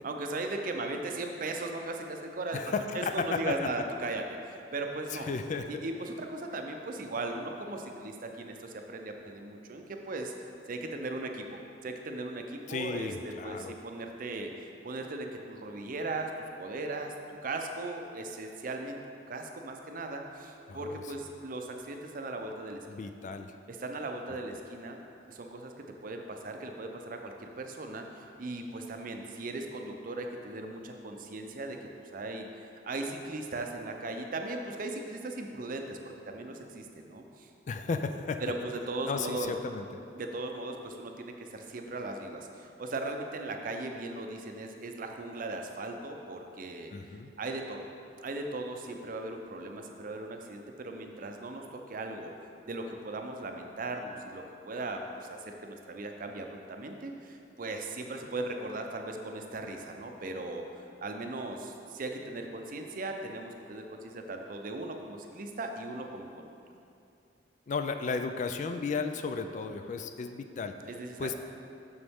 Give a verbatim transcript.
Aunque soy de que me aviente cien pesos, no casi casi horas, eso no digas nada, tú cállate. Pero pues no. Sí. Y, y pues otra cosa también, pues igual, uno como ciclista aquí en esto se aprende, aprende mucho, en que pues si hay que tener un equipo, si hay que tener un equipo, sí, este, claro. pues, y ponerte, ponerte de que tus rodilleras, tus coderas, tu casco, esencialmente tu casco más que nada, porque pues los accidentes están a la vuelta de la esquina. Vital. Están a la vuelta de la esquina. Son cosas que te pueden pasar, que le puede pasar a cualquier persona. Y pues también, si eres conductor, hay que tener mucha conciencia de que pues hay, hay ciclistas en la calle. Y también, pues que hay ciclistas imprudentes, porque también los existen, ¿no? Pero pues de todos no, modos, sí, ciertamente. De todos modos, pues uno tiene que estar siempre a las vivas. O sea, realmente en la calle, bien lo dicen, es, es la jungla de asfalto, porque uh-huh. hay de todo. Hay de todo, siempre va a haber un problema, siempre va a haber un accidente, pero mientras no nos toque algo de lo que podamos lamentarnos y lo que pueda pues, hacer que nuestra vida cambie abruptamente, pues siempre se puede recordar tal vez con esta risa, ¿no? Pero al menos sí hay que tener conciencia, tenemos que tener conciencia tanto de uno como ciclista y uno como conductor. No, la, la educación vial sobre todo, viejo, es, es vital. Es necesario. Pues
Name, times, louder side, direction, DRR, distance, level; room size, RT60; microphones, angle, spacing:
voice 1, 0.0-2.6 2.9-5.3 5.7-10.3 10.7-11.5 11.8-16.3 16.6-17.1 17.4-19.0 19.3-22.8 23.7-25.0 25.3-25.7 26.0-32.4 32.8-37.5 38.4-39.5 40.1-46.9 47.4-47.8 48.2-52.3 52.7-66.5 70.9-71.3, right 2 dB, 50° right, 4 dB, 0.6 m, -38 dB
voice 2, 2.5-3.7 5.1-5.9 12.7-13.7 20.7-21.0 22.9-23.5 37.7-38.4 39.1-39.8 46.9-47.3 67.7-70.8 71.2-71.3, left 4 dB, 45° left, 8 dB, 0.3 m, -34 dB
6.9 x 6.4 x 3.5 m, 2.6 s
head